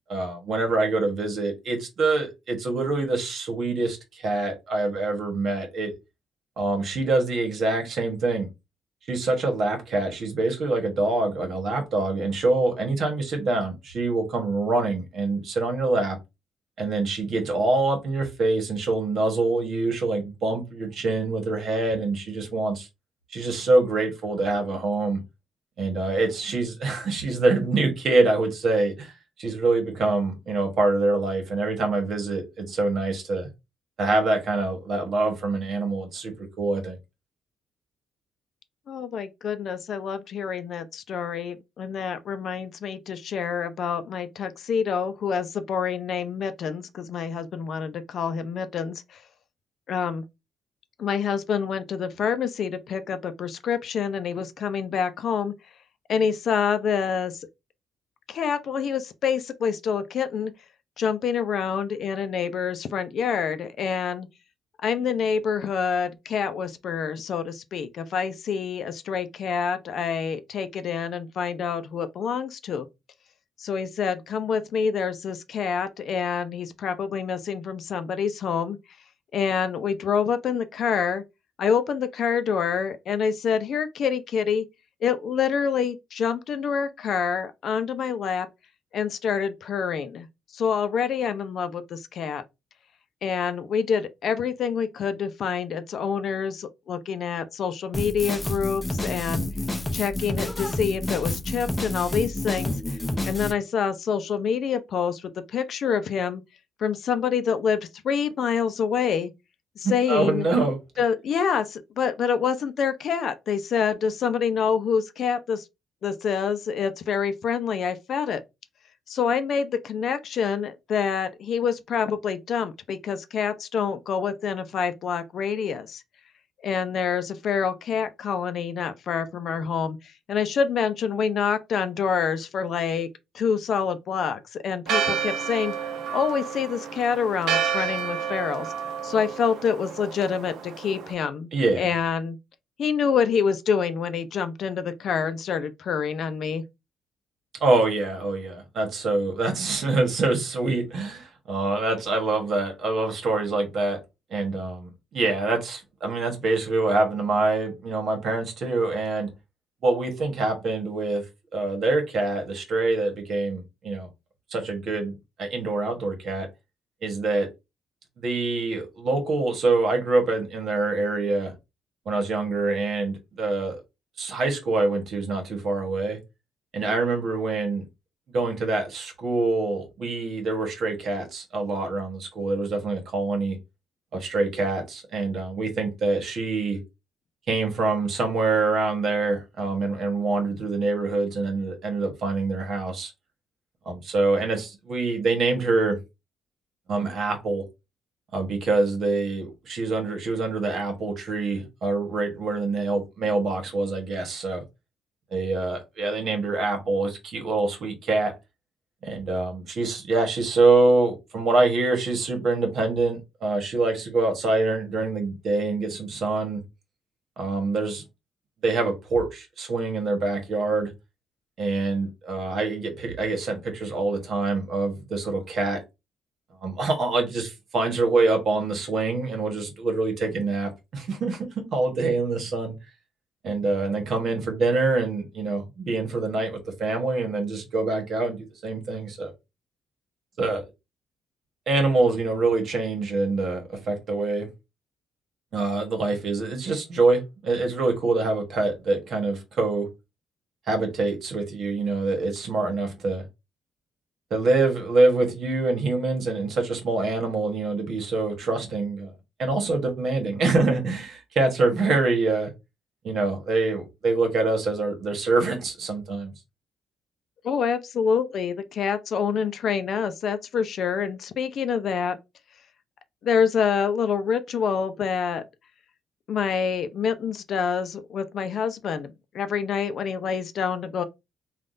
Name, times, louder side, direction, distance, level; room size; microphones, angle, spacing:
voice 1, 0.1-5.9 6.6-8.5 9.1-16.2 16.8-22.9 23.3-25.2 25.8-29.1 29.4-33.5 34.0-37.0 109.8-110.8 141.5-141.9 147.6-154.0 154.3-159.3 159.8-161.3 161.5-164.1 164.5-166.5 167.0-167.5 168.2-171.5 172.0-173.8 174.2-176.2 176.7-177.9 178.3-183.6 184.1-186.8 187.5-193.1 193.8-196.0 196.9-197.6 198.3-204.6 205.3-208.3 209.0-216.6 217.4-218.0 218.6-220.9 221.6-225.8 226.6-232.8 233.4-239.3 240.4-240.6 241.7-244.5 245.5-249.9 250.7-253.2 254.3-259.1 259.4-262.5 263.0-266.3, right 3 dB, 60° right, 1.2 m, -25 dB
voice 2, 38.9-49.2 49.9-50.2 51.0-55.5 56.1-57.5 58.3-60.5 61.0-64.3 64.8-72.9 73.6-78.8 79.3-81.2 81.6-84.6 85.0-88.5 88.9-90.3 90.5-92.4 93.2-99.5 99.9-103.0 103.2-106.4 106.8-109.3 109.8-110.5 111.0-115.6 116.0-118.4 119.1-126.0 126.6-130.0 130.3-133.1 133.3-138.7 139.0-141.5 141.8-142.4 142.8-146.6 267.4-272.2 273.2-275.4 276.3-281.0, left 6 dB, 65° left, 0.5 m, -27 dB
Drum kit, 97.9-103.5, left 1 dB, 15° left, 0.5 m, -29 dB
Church bell, 134.9-141.1, right 7 dB, 80° right, 0.6 m, -30 dB
3.5 x 2.4 x 2.5 m
cardioid pair, 90°, 0 cm